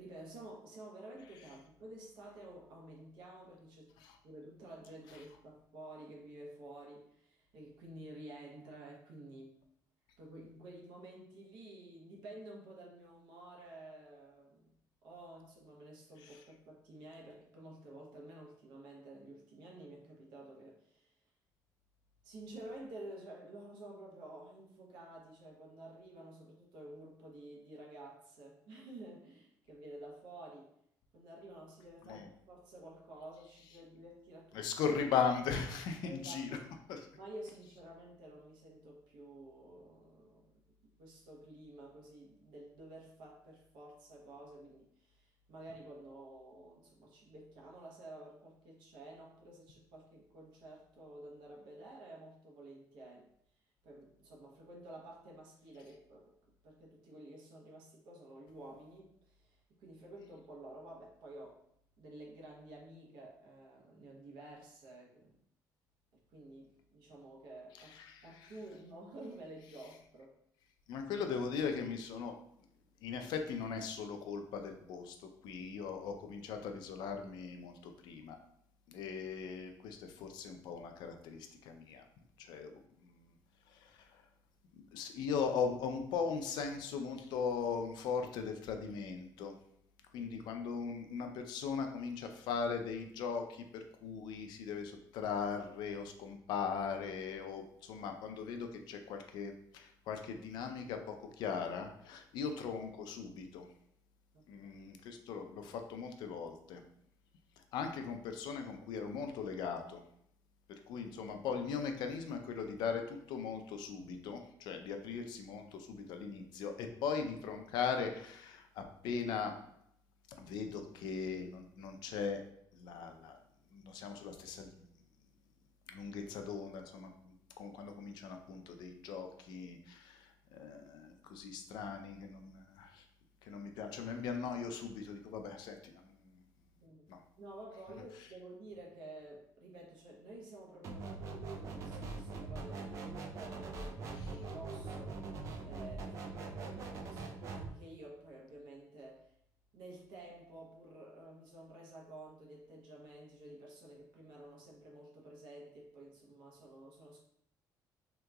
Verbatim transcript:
Ripeto, siamo, siamo veramente tanti. Poi d'estate au- aumentiamo perché c'è pure tutta la gente che sta fuori, che vive fuori e che quindi rientra e quindi proprio in quei momenti lì dipende un po' dal mio umore o insomma me ne sto un po' per fatti miei perché poi molte volte, almeno ultimamente, negli ultimi anni mi è capitato che sinceramente, cioè, loro sono proprio infuocati, cioè quando arrivano, soprattutto è un gruppo di, di ragazze che viene da fuori, quando arrivano si deve fare per forza qualcosa, ci deve divertire a È tutti. scorribande in giro. Esatto, ma io sinceramente non mi sento più questo clima così del dover fare per forza cose, quindi magari quando insomma ci becchiamo la sera per qualche cena oppure se c'è qualche concerto da andare a vedere, molto volentieri. Poi, insomma, frequento la parte maschile che- perché tutti quelli che sono rimasti qua sono gli uomini e quindi frequento un po' loro. Vabbè, poi ho delle grandi amiche, eh, ne ho diverse e quindi diciamo che a, a turno me le giostro. Ma quello devo dire che mi sono... In effetti non è solo colpa del posto qui, io ho cominciato ad isolarmi molto prima e questa è forse un po' una caratteristica mia. Cioè, mm, s- io ho, ho un po' un senso molto forte del tradimento, quindi quando un- una persona comincia a fare dei giochi per cui si deve sottrarre o scompare, o insomma quando vedo che c'è qualche qualche dinamica poco chiara, io tronco subito. Ok. Mm, questo l'ho l'ho fatto molte volte, anche con persone con cui ero molto legato. Per cui, insomma, poi il mio meccanismo è quello di dare tutto molto subito, cioè di aprirsi molto subito all'inizio e poi di troncare appena vedo che non, non c'è la, la- non siamo sulla stessa lunghezza d'onda, insomma, con- quando cominciano appunto dei giochi eh, così strani che non, che non mi piacciono, cioè, mi annoio subito, dico vabbè, senti, no. Mm. no. No, vabbè, io ti devo dire che, ripeto, cioè, noi siamo proprio partiti in questo questo quadro grosso, eh, anche io poi ovviamente nel tempo pur eh, mi sono resa conto di atteggiamenti, cioè di persone che prima erano sempre molto presenti e poi insomma sono, sono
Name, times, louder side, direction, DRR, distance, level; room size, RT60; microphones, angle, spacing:
voice 1, 0.0-3.9 4.2-9.6 10.2-14.7 15.0-21.2 22.2-30.7 31.1-35.0 36.0-36.6 37.1-40.6 41.0-53.3 53.8-61.6 62.0-65.4 66.1-70.3 90.1-90.3 104.3-104.7 136.8-137.0 137.4-145.3 145.6-149.3 149.7-157.2, right 1 dB, 75° right, -2 dB, 0.9 m, -52 dB
voice 2, 34.5-36.5 36.9-37.0 67.9-68.2 70.9-72.3 73.0-78.4 78.9-82.0 82.4-83.3 83.7-84.2 84.9-89.5 90.1-103.7 104.5-106.8 107.7-110.0 110.9-119.6 120.4-122.4 122.7-123.4 123.7-124.8 125.9-133.0 133.4-136.3 137.1-137.2, left 6 dB, 70° left, 5 dB, 0.5 m, -39 dB
sound 1, 140.8-147.7, right 3 dB, 40° right, 0.4 m, -43 dB
3.6 x 2.9 x 2.3 m, 0.71 s
cardioid pair, 165°, 8 cm